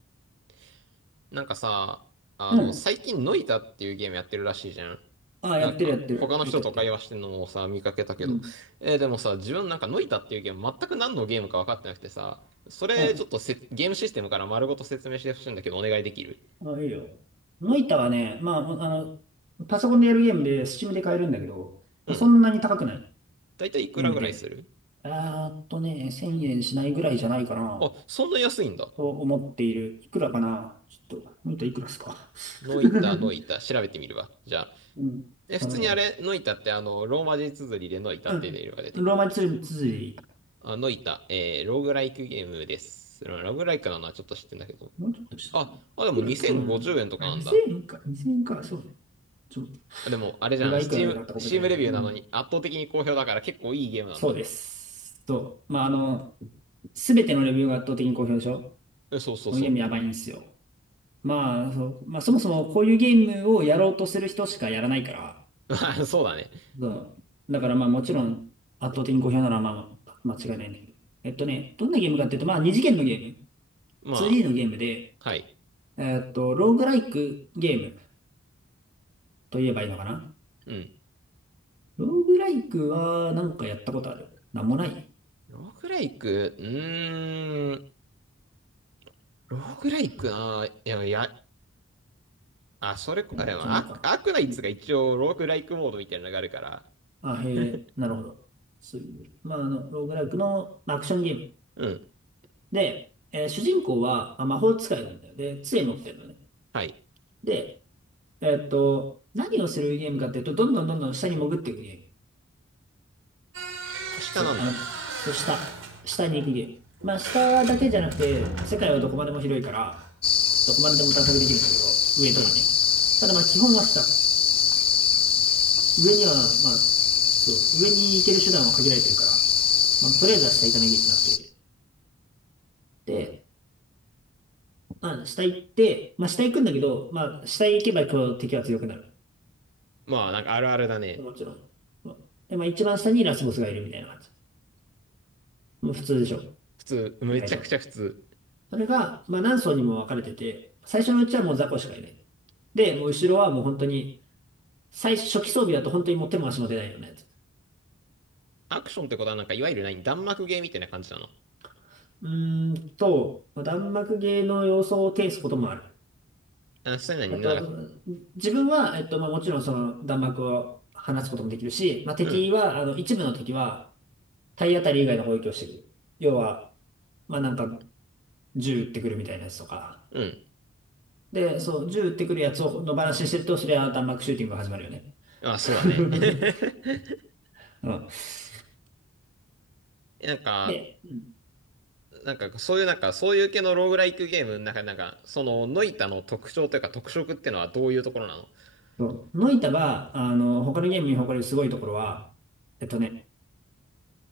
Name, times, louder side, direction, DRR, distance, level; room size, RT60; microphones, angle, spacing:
voice 1, 1.3-2.0 2.4-5.0 5.6-5.9 6.2-12.4 12.7-16.3 22.1-22.2 23.6-24.6 27.8-28.9 32.6-34.7 35.5-38.9 40.6-42.8 43.2-44.7 45.5-45.7 46.0-47.6 50.0-54.2 59.1-59.7 65.7-66.6 74.0-74.3 75.2-75.4 80.7-80.9 85.5-87.8 89.5-91.3 92.8-96.8 97.5-97.7 101.8-102.0 106.7-106.9 114.2-114.7 122.3-122.5 140.1-141.2 146.9-148.1 158.7-161.3 166.8-167.6 172.2-172.4 180.1-180.4 185.4-187.2 190.2-190.7 192.1-198.5, right 4 dB, 60° right, 15 dB, 1.1 m, -28 dB
voice 2, 5.4-6.6 8.2-8.4 13.0-13.1 16.6-17.1 17.6-19.1 19.7-21.7 22.1-23.0 24.0-24.4 25.0-27.8 29.0-30.7 31.1-33.3 35.0-35.2 35.6-35.9 38.3-38.4 38.9-40.1 45.0-45.5 46.2-46.8 47.2-48.8 49.5-50.1 50.6-52.1 54.2-54.7 55.3-56.2 57.0-58.6 59.5-60.4 61.2-65.3 66.8-67.1 67.5-68.4 68.8-69.9 70.2-70.8 71.2-73.3 74.2-75.0 76.0-77.9 79.5-80.2 82.0-84.2 84.5-85.0 93.3-93.8 97.2-98.3 98.9-101.4 102.7-103.0 103.3-106.3 107.4-107.7 108.4-109.1 109.3-112.0 114.4-114.8 115.2-115.6 116.0-116.7 117.0-120.0 120.7-122.6 123.2-124.1 126.0-126.8 127.4-129.4 130.0-131.4 133.1-133.3 135.0-139.0 141.2-141.5 142.0-142.1 142.5-144.2 145.8-146.4 147.3-147.6 148.7-152.1 152.7-154.1 154.9-157.1 162.2-165.8 167.3-170.7 170.9-173.8 174.6-175.8 176.2-176.6 177.3-177.8 178.5-179.9 181.3-185.0 185.6-186.4 187.8-188.6 190.7-190.8 191.1-191.2 199.0-202.2 202.8-203.1, right 1 dB, 35° right, 5 dB, 2.5 m, -25 dB
Old Spanish House Doors Open and Close, 113.5-120.1 120.9-122.0, right 2 dB, 80° right, 5.8 m, -35 dB
sound 1, 120.2-131.4, left 8 dB, 25° left, 0.7 m, -21 dB
24.0 x 22.0 x 2.3 m, 0.34 s
head